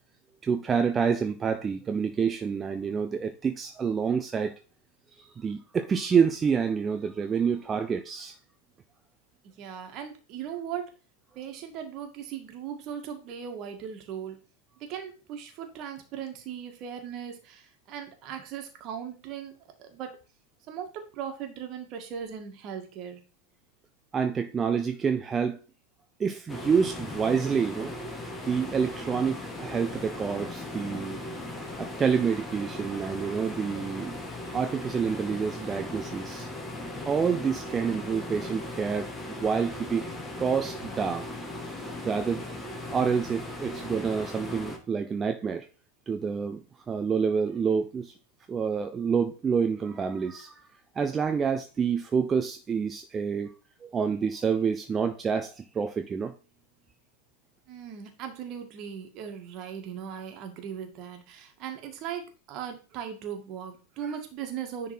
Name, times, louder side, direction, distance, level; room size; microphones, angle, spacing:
voice 1, 0.4-4.6 5.2-8.3 24.1-25.6 26.2-27.9 28.5-31.2 31.8-34.2 34.5-36.5 37.1-40.1 40.4-41.3 42.0-42.4 42.9-45.7 46.1-48.1 48.5-50.6 50.9-53.5 53.8-56.3 64.0-64.1, right 6 dB, 20° right, 0.6 m, -28 dB
voice 2, 9.6-10.9 11.4-14.4 14.9-19.5 19.8-20.1 20.7-23.2 57.7-64.9, right 8 dB, 35° right, 1.8 m, -38 dB
sound 1, 26.5-44.8, left 1 dB, 15° left, 1.6 m, -38 dB
10.0 x 3.9 x 4.3 m
figure-of-eight pair, 90°, 0 cm